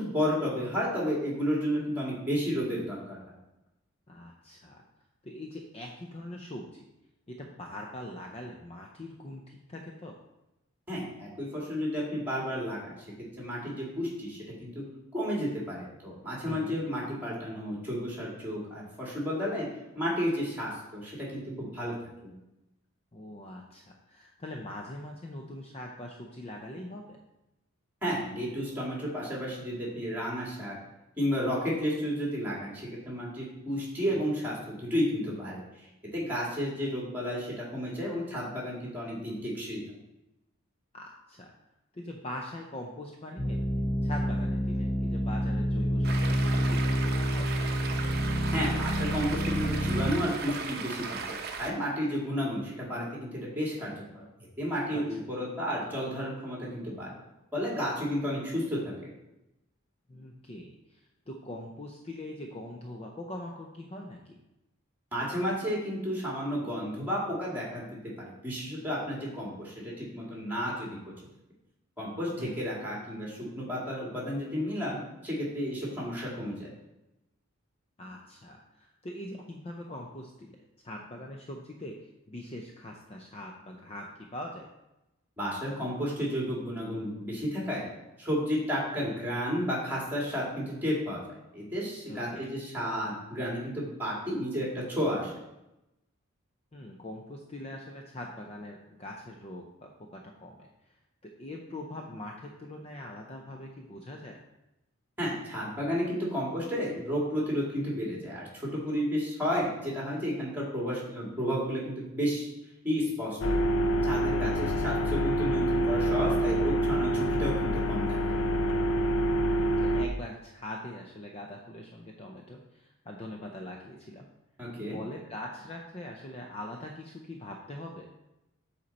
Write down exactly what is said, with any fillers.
বড় টবে হয়, তবে এগুলোর জন্য কিন্তু অনেক বেশি রোদের দরকার হয়। আচ্ছা। তো এই যে একই ধরনের সবজি, এটা বারবার লাগালে মাটির গুণ ঠিক থাকে তো? হ্যাঁ, একই ফসল যদি আপনি বারবার লাগান, সেক্ষেত্রে মাটির যে পুষ্টি সেটা কিন্তু কমে যেতে পারে। তো মাঝে, হুম, হুম। মাঝে মাটি পাল্টানো, জৈব সার যোগ আর ফসল বদলালে মাটির যে স্বাস্থ্য সেটা কিন্তু খুব ভালো থাকে। ও আচ্ছা। তাহলে মাঝে, মাঝে নতুন শাক বা সবজি লাগালেই হবে? হ্যাঁ, লেটুস, টমেটোর পাশাপাশি যদি আপনি রাঙা শাক কিংবা রকেট লেটুস যদি লাগান, সেক্ষেত্রে মাটির পুষ্টি এবং স্বাস্থ্য দুটোই কিন্তু বাড়ে। এতে গাছের যে রোগবালাই সেটা কমে যায় এবং ছাদ বাগান কিন্তু অনেকদিন টেকসই হয়। আচ্ছা। তো এই যে বাসায় কম্পোস্ট বানিয়ে ছাদ বাগানে দিলে এই যে বাজারের জৈব সারের ঝুঁকি কি কম হয়? হ্যাঁ, বাসার কম্পোস্টে কিন্তু জীবাণু আর পুষ্টি বেশি থাকে। তাই মাটির যে গুণাগুণ সেটা বাড়াতে কিন্তু এটা বেশ কার্যকর। এতে মাটির আচ্ছা। উর্বরতা আর জল ধারণ ক্ষমতা কিন্তু বাড়ে। ফলে গাছও কিন্তু অনেক সুস্থ থাকে। ওকে। তো কম্পোস্ট দিলে এই যে গন্ধ বা পোকামাকড় কি হয় নাকি? মাঝে, মাঝে কিন্তু সামান্য গন্ধ বা পোকা দেখা দিতে পারে। বিশেষত আপনার যে কম্পোস্ট সেটা ঠিক মতো না যদি পচে থাকে। কম্পোস্ট হুম, ঢেকে হুম। রাখা কিংবা শুকনো পাতার উপাদান যদি মিলান, সেক্ষেত্রে এসব সমস্যা কমে যায়। আচ্ছা। তো এই যে ঠিকভাবে কম্পোস্ট দিলে ছাদ বাগানের সবজিতে বিশেষ খাস্তা স্বাদ বা ঘ্রাণ কি পাওয়া যায়? বাসার কম্পোস্টে জৈব গুণাগুণ বেশি থাকায় সবজির টাটকা ঘ্রাণ বা খাস্তার স্বাদ কিন্তু টের পাওয়া যায়। এতে স ওকে। গাছের যে স্বাদ, ঘ্রাণে কিন্তু বাড়তি নিজের একটা ছোঁয়া আসে। হুম, কম্পোস্ট দিলে আসলে ছাদ বাগানের গাছের রোগ বা পোকাটা কমে। তো এর প্রভাব মাঠের তুলনায় আলাদাভাবে কি বোঝা যায়? হ্যাঁ, ছাদ বাগানে কিন্তু কম্পোস্টে রোগ প্রতিরোধ কিন্তু বেড়ে যায়। আর ছোট পরিবেশ হয়, যেটা হয় যে এখানকার প্রভাস আ প্রভাবগুলো কিন্তু বেশই স্পষ্ট। ছাদের গাছের স্বাস্থ্য কিন্তু নিয়ন্ত্রণ করা সহজ, তাই রোগ ছড়ানোর ঝুঁকিটাও কিন্তু কম থাকে। তো একবার ছাদে আসলে গাঁদা ফুলের সঙ্গে টমেটো আর ধনেপাতা লাগিয়েছিলাম। ওকে। ফলের গাছ রাখলে আসলে আলাদা কিছু কি ভাবতে হবে?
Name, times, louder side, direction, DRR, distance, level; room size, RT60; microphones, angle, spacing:
voice 1, 0.0-3.2 10.9-12.9 13.4-14.8 15.1-19.7 19.9-21.9 22.2-22.4 28.0-30.8 31.2-35.6 36.1-39.8 48.5-57.1 57.5-58.9 65.1-71.0 72.0-76.7 85.4-87.8 88.2-91.2 91.5-95.3 105.2-112.5 112.8-113.6 114.1-118.2 124.6-125.0, equal, 10° right, -5 dB, 2.3 m, -32 dB
voice 2, 4.1-4.8 5.2-6.9 7.3-10.1 16.5-16.8 23.1-27.2 34.1-34.3 40.9-41.5 41.9-43.6 44.0-47.5 53.8-53.9 54.9-55.2 60.1-64.4 72.4-72.7 78.0-80.6 80.8-82.0 82.3-84.7 92.1-92.5 96.7-100.7 101.2-104.4 114.4-114.8 119.2-124.3 124.9-128.1, left 1 dB, 30° left, 1 dB, 0.5 m, -42 dB
sound 1, 43.4-50.1, equal, 10° left, 1.2 m, -28 dB
Stream, 46.0-51.7, right 4 dB, 50° right, 0.7 m, -37 dB
Solder extraction fan power cycling, 113.4-120.1, right 1 dB, 75° left, 0.5 m, -26 dB
7.6 x 4.4 x 4.1 m, 0.91 s
head